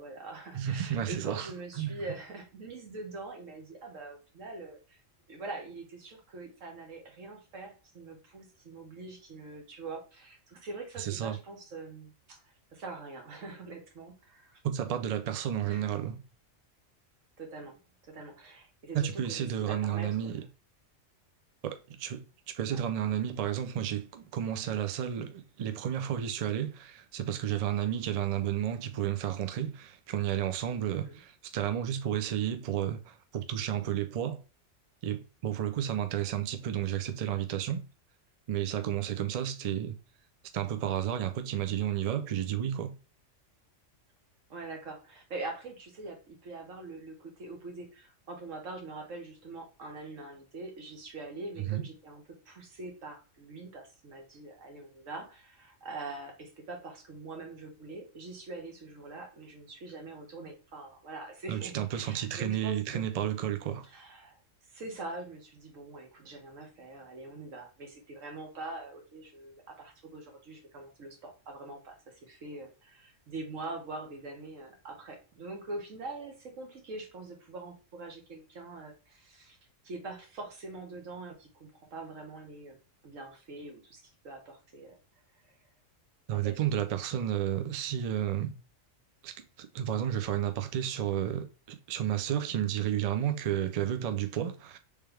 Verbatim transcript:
Voilà Ouais, et c'est ça. quand je me suis, heu, mise dedans, il m'a dit: «Ah bah, au final, heu» voilà, il était sûr que ça n'allait rien faire qui me pousse, qui m'oblige, qui me tu vois? Donc c'est vrai que ça, C'est c'est ça, je ça. pense, hem, ça sert à rien, honnêtement. Faut que ça parte de la personne en général. Totalement, totalement et c'est Là, tu surtout peux que essayer c'est ce de qui va ramener un permettre, heu ami ouais, tu tu peux essayer de Ouais. ramener un ami. Par exemple, moi, j'ai co commencé à la salle, les premières fois où j'y suis allé, c'est parce que j'avais un ami qui avait un abonnement qui pouvait me faire rentrer, puis on y allait ensemble, heu, Mmh. c'était vraiment juste pour essayer, pour, heu, pour toucher un peu les poids et bon, pour le coup, ça m'intéressait un petit peu, donc j'ai accepté l'invitation, mais ça a commencé comme ça, c'était c'était un peu par hasard. Il y a un pote qui m'a dit: «Viens, on y va», puis j'ai dit: «Oui», quoi. Ouais, d'accord. Mais après, tu sais, il y a il peut y avoir le le côté opposé. Moi, pour ma part, je me rappelle justement, un ami m'a invitée, j'y suis allée, mais Mmh comme mh. j'étais un peu poussée par lui, parce qu'il m'a dit: «Allez, on y va», heu et c'était pas parce que moi-même je voulais. J'y suis allée ce jour-là, mais je ne suis jamais retournée. Enfin, voilà, c'est Ah, tu t'es un peu senti donc je traîner pense que traîner par le col, quoi. c'est ça, je me suis dit: «Bon, écoute, j'ai rien à faire, allez, on y va». Mais c'était vraiment pas, heu: «OK, je à partir d'aujourd'hui, je vais commencer le sport». Ah, vraiment pas. Ça s'est fait, heu, des mois, voire des années, heu, après. Donc au final, c'est compliqué, je pense, de pouvoir encourager quelqu'un, heu, qui est pas forcément dedans et qui comprend pas vraiment les, heu, bienfaits ou tout ce qu'il peut apporter, heu, Ça dans va sa vie. dépendre de la personne, heu, si, heu, parce que p par exemple, je vais faire une aparté sur, heu, sur ma sœur qui me dit régulièrement que qu'elle veut perdre du poids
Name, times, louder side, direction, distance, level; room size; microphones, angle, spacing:
voice 1, 0.0-5.0 5.3-14.6 15.6-15.9 17.4-17.8 18.1-20.4 22.7-22.8 30.9-31.2 44.5-63.0 63.8-64.4 64.7-79.6 79.8-82.8 83.0-85.0 86.3-86.7, right 2 dB, 90° right, 1.5 m, -44 dB
voice 2, 0.5-1.9 11.0-11.4 14.6-16.2 18.9-20.4 21.6-34.4 35.0-37.8 38.5-40.0 40.5-42.9 51.7-51.8 61.5-63.8 86.3-88.5 89.2-94.8, right 10 dB, 70° right, 0.3 m, -32 dB
3.3 x 3.3 x 3.2 m
omnidirectional pair, 1.3 m